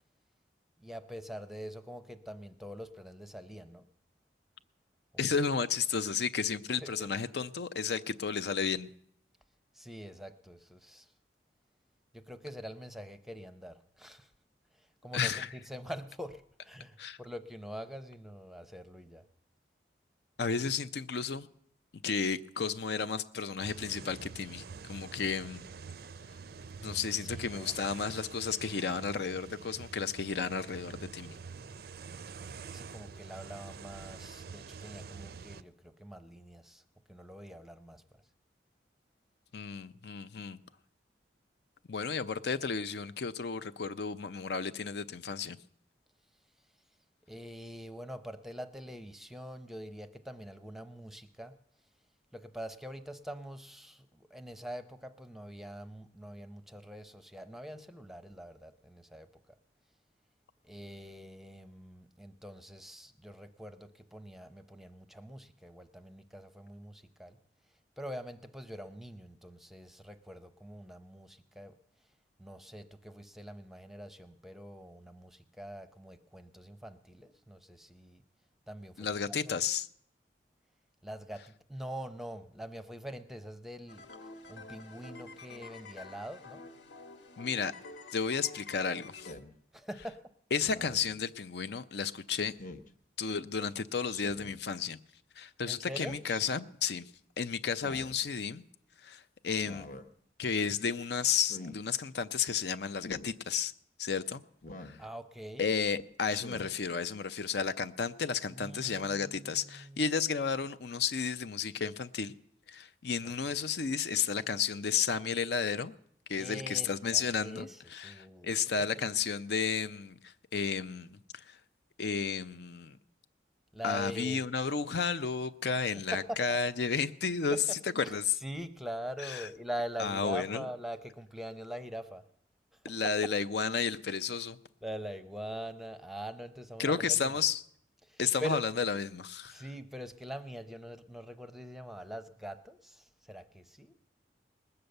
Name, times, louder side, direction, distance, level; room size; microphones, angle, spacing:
voice 1, 0.8-3.9 5.3-5.4 6.8-7.1 9.7-11.1 12.1-14.3 14.7-19.2 27.2-27.8 32.7-36.8 37.1-38.2 47.3-51.6 52.3-59.6 60.6-67.4 68.0-71.8 72.4-78.2 78.7-79.6 81.0-86.6 89.7-90.3 95.7-96.2 105.0-105.7 108.5-110.0 113.2-113.6 116.4-118.5 123.7-124.4 126.1-126.6 127.5-127.6 128.0-132.3 132.7-132.9 134.8-137.3 138.0-138.6 139.5-144.0, equal, ahead, 0.7 m, -44 dB
voice 2, 5.2-8.9 15.1-15.5 17.0-17.2 20.4-21.5 22.0-24.6 24.9-25.6 26.8-31.4 39.5-40.6 41.9-45.6 79.0-79.9 87.4-87.7 88.1-89.3 90.5-92.5 93.2-95.0 95.4-97.1 97.4-98.6 99.0-99.9 100.4-103.7 104.0-104.4 104.8-105.0 105.6-112.3 112.7-115.9 116.3-121.6 122.0-123.0 123.8-127.6 128.0-128.4 129.2-129.5 130.0-130.6 132.8-134.6 136.8-137.6 138.2-139.6, left 6 dB, 65° left, 0.5 m, -32 dB
sound 1, 23.6-35.6, right 5 dB, 55° right, 0.5 m, -46 dB
sound 2, 83.9-89.4, left 3 dB, 80° left, 1.6 m, -49 dB
Speech synthesizer, 89.2-89.5 90.6-91.2 92.6-92.9 94.1-94.6 95.9-96.4 97.7-98.2 99.5-100.1 101.4-101.8 103.0-103.3 104.6-105.0 106.3-106.8, left 2 dB, 45° left, 0.9 m, -46 dB
20.0 x 6.8 x 7.9 m
head